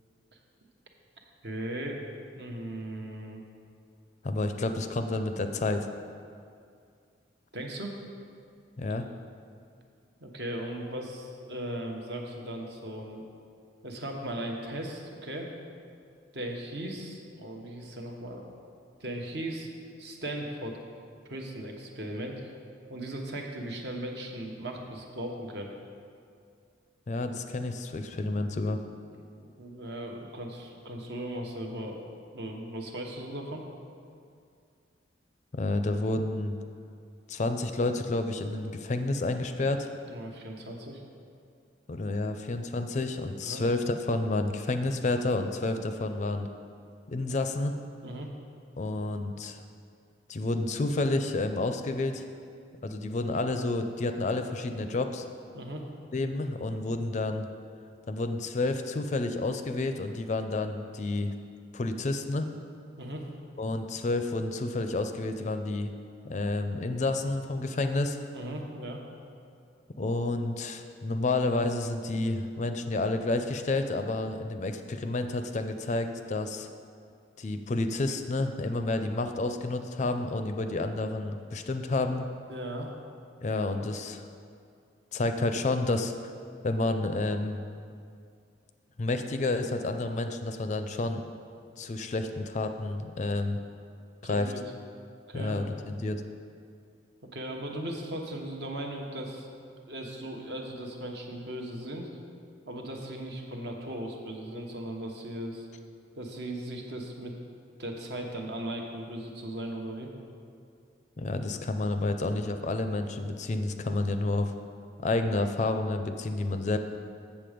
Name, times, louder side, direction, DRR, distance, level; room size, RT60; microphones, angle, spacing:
voice 1, 1.4-2.0 2.4-3.4 7.5-8.0 10.2-13.3 13.8-15.5 16.3-18.4 19.0-19.7 20.0-20.8 21.3-22.4 22.9-25.7 29.1-32.0 32.3-33.6 40.1-41.0 43.4-43.6 48.0-48.3 55.5-55.8 63.0-63.3 68.3-69.0 82.5-82.9 94.2-94.6 95.3-95.6 97.2-99.5 99.9-102.1 102.6-105.7 106.2-107.4 107.8-110.1 113.8-113.9, right 1 dB, 60° right, 1 dB, 1.0 m, -37 dB
voice 2, 4.2-5.9 8.8-9.1 27.1-28.8 35.5-36.6 37.3-39.9 41.9-46.5 47.1-47.7 48.8-49.6 50.3-52.2 52.8-55.3 56.1-57.5 58.1-61.3 61.7-62.5 63.6-65.9 66.3-68.2 70.0-76.7 77.4-82.3 83.4-84.2 85.1-86.1 86.6-87.6 89.0-91.2 91.8-93.6 94.2-94.5 95.3-96.2 111.2-114.5 115.0-116.8, left 2 dB, 40° left, 7 dB, 0.4 m, -30 dB
7.7 x 7.2 x 5.0 m, 2.4 s
head